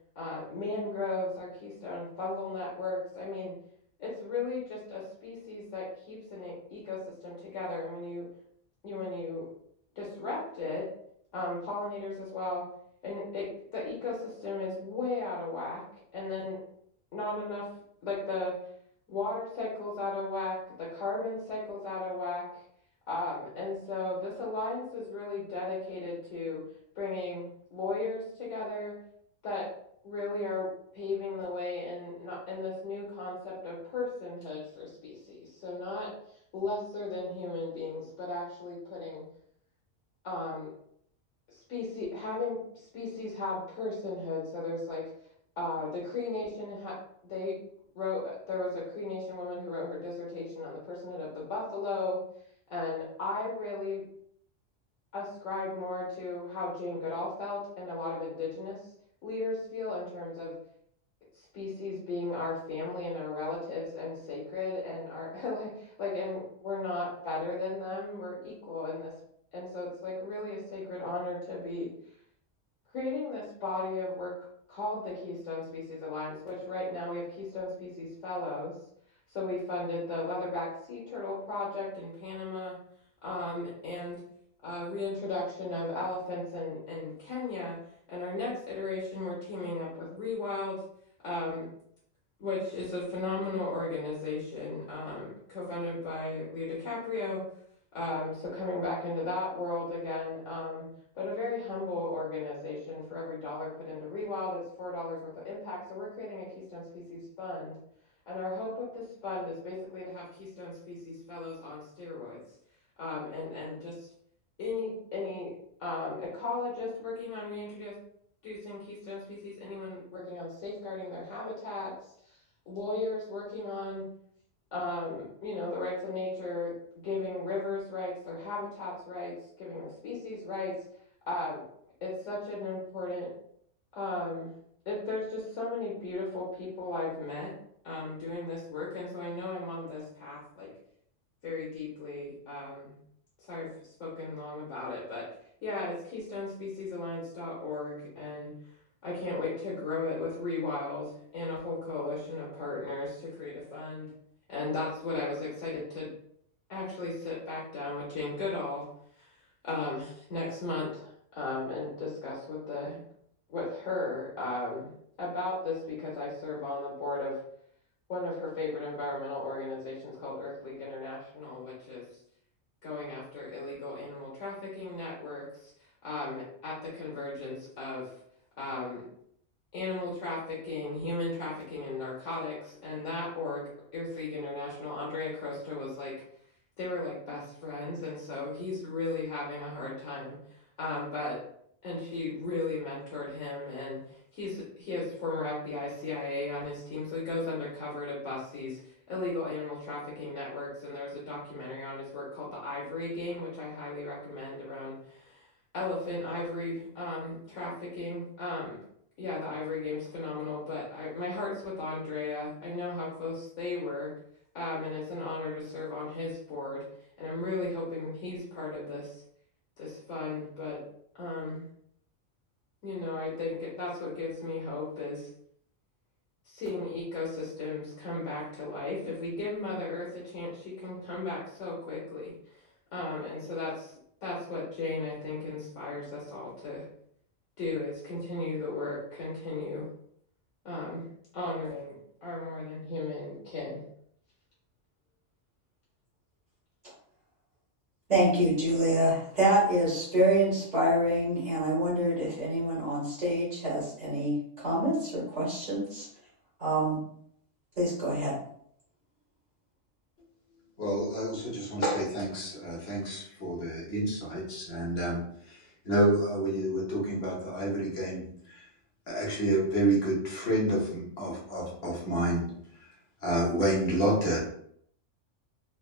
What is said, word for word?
uh, mangroves are keystone fungal networks. I mean, it's really just a species that keeps an ecosystem together. When you, you when you disrupt it, um, pollinators as well, and it, the ecosystem is way out of whack, and then not enough, like the water cycle's out of whack, the carbon cycle's out of whack, um, and so this alliance is really dedicated to bringing lawyers together that really are paving the way in, not, in this new concept of personhood for species. So not lesser than human beings, but actually putting um, species, having species have personhood. So there's like uh, the Cree Nation, ha they wrote, there was a Cree Nation woman who wrote her dissertation on the personhood of the buffalo, and I really ascribe more to how Jane Goodall felt and a lot of Indigenous leaders feel in terms of species being our family and our relatives and sacred, and our like, like and we're not better than them, we're equal in this, and so it's like really a sacred honor to be creating this body of work called the Keystone Species Alliance, which right now we have Keystone Species Fellows. So we funded the leatherback sea turtle project in Panama, um, and Uh, reintroduction of elephants in, in Kenya, and our next iteration we're teaming up with Rewild, um, which is a phenomenal organization um, co-founded by Leo DiCaprio, um, so coming back into that world again, um, but a very humble organization. For every dollar put into Rewild is four dollars worth of impact, so we're creating a Keystone Species Fund, and our hope with this fund is basically to have Keystone Species Fellows on steroids, um, and, and just any any um, ecologist working on reintroducing keystone species, anyone working on safeguarding their habitats, lawyers working on um, you know, the rights of nature, giving rivers rights, their habitats rights, giving the species rights. Um, it's such an important, um, it, there's just so many beautiful people I've met um, doing this work, and so I know I'm on this path like very deeply. Um, Sorry I've spoken long about it, but yeah, it's keystone species alliance dot org, and I can't wait to grow it with Rewild and a whole coalition of partners to create a fund. And that's what I was excited to actually sit back down with Jane Goodall um, next month um, and discuss with the with her um, about this, because I serve on the board of one of her favorite environmental organizations called Earth League International, which is going after illegal animal trafficking networks um, at the convergence of um, animal trafficking, human trafficking, and narcotics. And that org, Earth League International, Andrea Crosta was like, they were like best friends, and so he's really having a hard time. Um, but and she really mentored him, and he's he has former F B I, C I A on his team, so he goes undercover to bust these illegal animal trafficking networks. And there's a documentary on his work called The Ivory Game, which I highly recommend, around elephant ivory um, trafficking. Um, yeah, The Ivory Game's phenomenal, but I, my heart's with Andrea. I know how close they were, um, and it's an honor to serve on his board, and I'm really hoping he's part of this this fund. But um, you know, I think it, that's what gives me hope, is seeing ecosystems come back to life. If we give Mother Earth a chance, she can come back so quickly. Um, and so that's that's what Jane, I think, inspires us all to do, is continue the work, continue um, honoring our more than human kin. Thank you, Julia. That is very inspiring, and I wondered if anyone on stage has any comments or questions. Um, please go ahead. Well, I also just want to say thanks, uh, thanks for the insights. And um, you know, uh, when you were talking about the Ivory Game, actually a very good friend of of of, of mine, uh, Wayne Lotte,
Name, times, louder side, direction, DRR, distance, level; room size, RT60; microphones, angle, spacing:
voice 1, 0.2-3.5 4.0-7.0 7.2-8.3 8.8-9.5 10.0-10.8 11.3-12.6 13.0-13.5 13.7-15.8 16.1-16.6 17.1-17.7 18.0-18.5 19.1-22.6 23.1-26.6 26.9-28.9 29.4-29.7 30.0-36.1 36.5-39.2 40.2-40.7 41.5-45.0 45.6-46.9 47.2-47.6 47.9-52.2 52.7-54.0 55.1-58.8 59.2-60.5 61.4-69.1 69.5-71.9 72.9-74.3 74.7-78.7 79.3-82.8 83.2-84.2 84.6-87.8 88.1-90.8 91.2-91.7 92.4-97.4 97.9-100.9 101.1-107.8 108.3-112.4 113.0-114.1 114.6-115.5 115.8-117.9 118.4-121.9 122.2-122.4 122.7-124.0 124.7-130.7 131.3-131.6 132.0-133.3 133.9-134.5 134.9-137.5 137.8-140.7 141.4-143.0 143.5-143.7 144.0-145.3 145.6-148.5 149.0-154.1 154.5-156.1 156.7-158.8 159.2-159.3 159.7-163.0 163.5-164.9 165.2-167.3 168.1-172.0 172.8-175.7 176.0-178.1 178.6-179.0 179.7-183.6 183.9-186.1 186.8-191.4 191.8-205.5 205.7-208.8 209.2-214.1 214.5-216.8 217.2-219.2 219.8-220.8 221.2-221.6 222.8-225.3 226.4-232.6 232.9-233.9 234.2-236.8 237.6-239.9 240.6-241.0 241.3-243.8, left 3 dB, 80° left, -6 dB, 1.2 m, -36 dB
voice 2, 248.1-256.1 256.6-257.0 257.8-258.4, right 1 dB, 35° right, -7 dB, 1.0 m, -26 dB
voice 3, 260.8-265.6 265.8-268.7 269.1-272.5 273.2-274.4, right 1 dB, 55° left, -5 dB, 1.3 m, -29 dB
4.0 x 2.1 x 2.3 m, 0.67 s
omnidirectional pair, 1.3 m